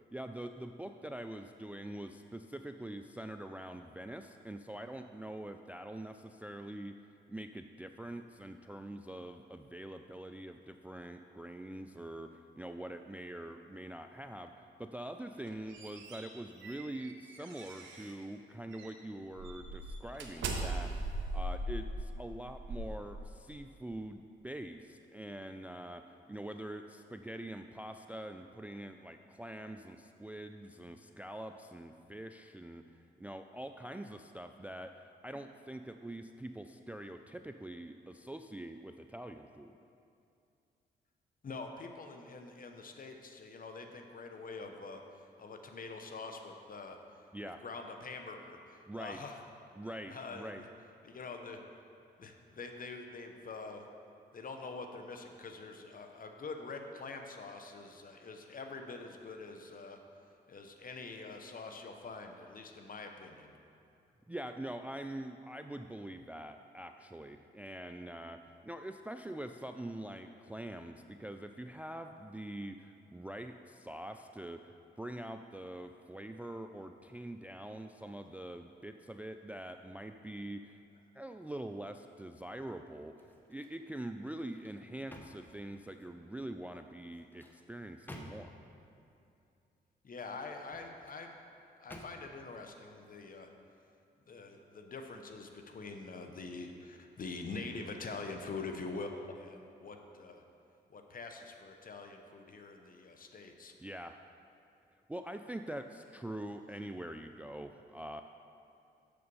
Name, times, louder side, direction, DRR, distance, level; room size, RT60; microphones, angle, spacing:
voice 1, 0.1-7.0 7.3-32.8 33.2-39.7 47.3-47.6 48.9-49.2 49.8-50.6 64.3-80.8 81.1-83.1 83.5-88.5 103.8-104.2 105.1-108.2, right 1 dB, 5° right, 7 dB, 0.3 m, -44 dB
sound 1, 15.3-18.2 18.7-18.9 19.4-23.6, right 2 dB, 80° right, 0.9 m, -40 dB
voice 2, 41.4-47.0 47.4-49.4 50.1-50.7 51.0-51.6 52.2-53.9 54.3-60.0 60.5-63.5 90.0-91.3 91.8-93.5 94.3-100.4 100.9-103.7, left 3 dB, 45° left, 4 dB, 0.9 m, -45 dB
sound 2, 83.1-83.9 84.3-86.2 87.0-88.7 90.5-91.2 91.9-92.5 93.0-93.2, left 1 dB, 10° left, 1.0 m, -53 dB
6.8 x 6.6 x 5.3 m, 2.6 s
cardioid pair, 65°, 19 cm